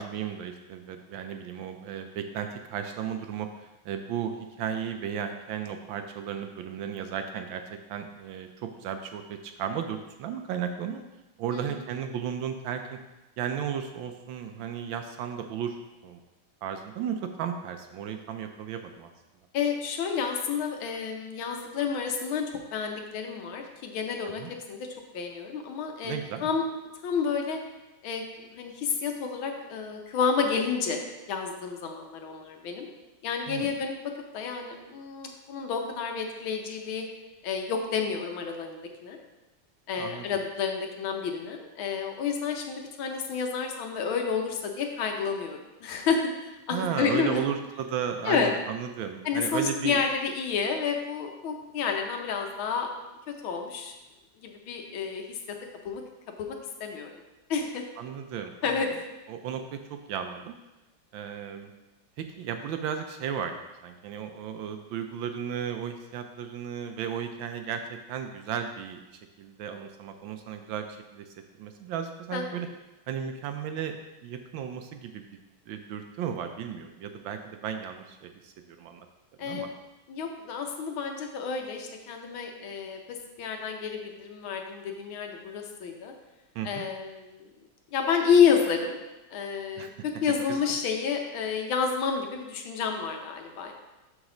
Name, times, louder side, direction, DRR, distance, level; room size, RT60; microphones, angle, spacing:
voice 1, 0.0-3.5 3.8-11.0 11.4-13.0 13.4-15.8 16.0-16.2 16.6-19.1 24.4-24.5 26.0-26.5 33.5-33.7 40.0-40.4 46.7-50.0 58.0-58.8 59.3-60.6 61.1-61.7 62.2-63.6 63.8-67.8 68.1-69.0 69.4-70.9 71.1-71.3 71.6-72.7 73.1-73.9 74.2-75.2 75.7-78.5 78.8-79.1 79.4-79.7 86.5-86.9 89.8-89.9 90.5-90.7, right 8 dB, 75° right, 6 dB, 1.2 m, -34 dB
voice 2, 19.5-22.5 22.7-24.4 24.7-24.9 25.1-26.6 27.0-27.6 28.0-31.0 31.3-32.9 33.2-34.0 34.3-37.0 37.4-39.2 39.9-47.4 48.2-48.5 49.2-52.9 53.3-53.9 54.4-55.4 55.8-56.0 56.4-57.1 57.5-57.8 58.6-58.9 72.3-72.4 79.4-79.7 80.1-86.1 86.6-87.5 87.9-89.0 89.3-93.7, left 6 dB, 75° left, 3 dB, 1.6 m, -30 dB
6.2 x 6.2 x 3.8 m, 1.0 s
omnidirectional pair, 2.3 m